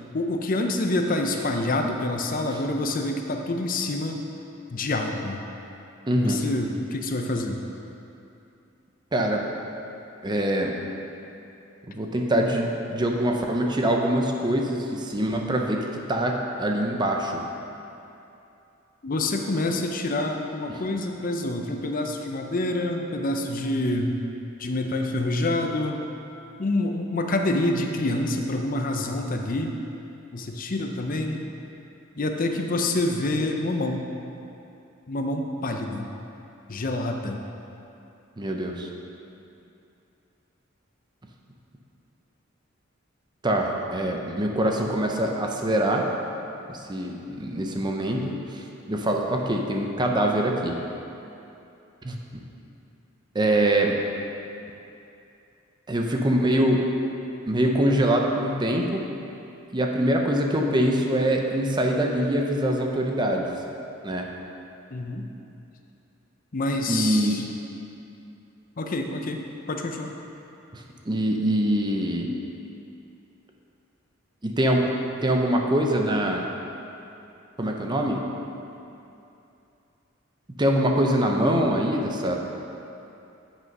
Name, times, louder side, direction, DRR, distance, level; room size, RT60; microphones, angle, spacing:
voice 1, 0.1-4.2 4.7-5.4 6.2-7.6 19.0-24.1 24.6-26.1 26.6-29.8 30.3-31.4 32.2-34.1 35.1-36.1 36.7-37.4 64.9-65.3 66.5-67.5 68.8-69.4 69.7-70.1, left 2 dB, 45° left, 4 dB, 0.6 m, -27 dB
voice 2, 6.1-6.4 9.1-9.4 10.2-10.7 11.9-17.4 20.7-20.8 38.4-38.9 43.4-46.1 46.7-50.8 52.0-52.4 53.3-54.0 55.9-56.8 57.5-59.0 59.7-63.5 64.0-64.3 66.9-67.4 70.7-72.3 74.4-74.9 75.2-76.5 77.6-78.2 80.6-82.4, right 1 dB, 20° right, 1 dB, 0.7 m, -24 dB
8.4 x 6.2 x 5.3 m, 2.8 s
head